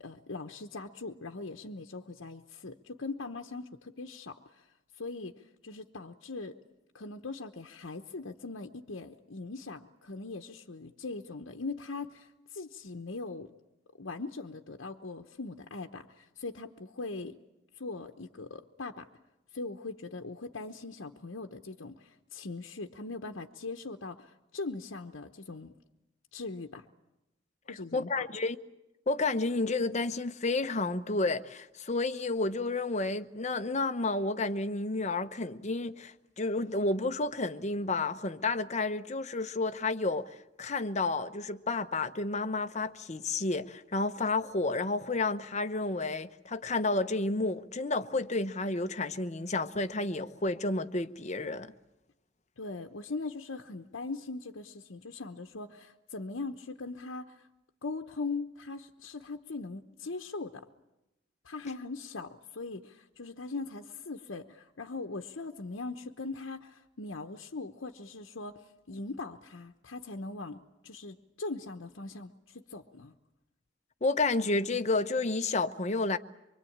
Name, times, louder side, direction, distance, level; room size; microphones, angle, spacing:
voice 1, 0.0-4.7 5.0-6.5 6.9-13.5 14.0-17.4 17.8-19.1 19.5-25.7 26.3-26.8 27.7-28.2 52.6-57.5 57.8-60.7 61.4-73.1, left 3 dB, 75° left, 1.0 m, -40 dB
voice 2, 27.9-28.6 29.1-51.7 74.0-76.2, left 3 dB, 35° left, 0.9 m, -31 dB
24.5 x 24.5 x 8.7 m
head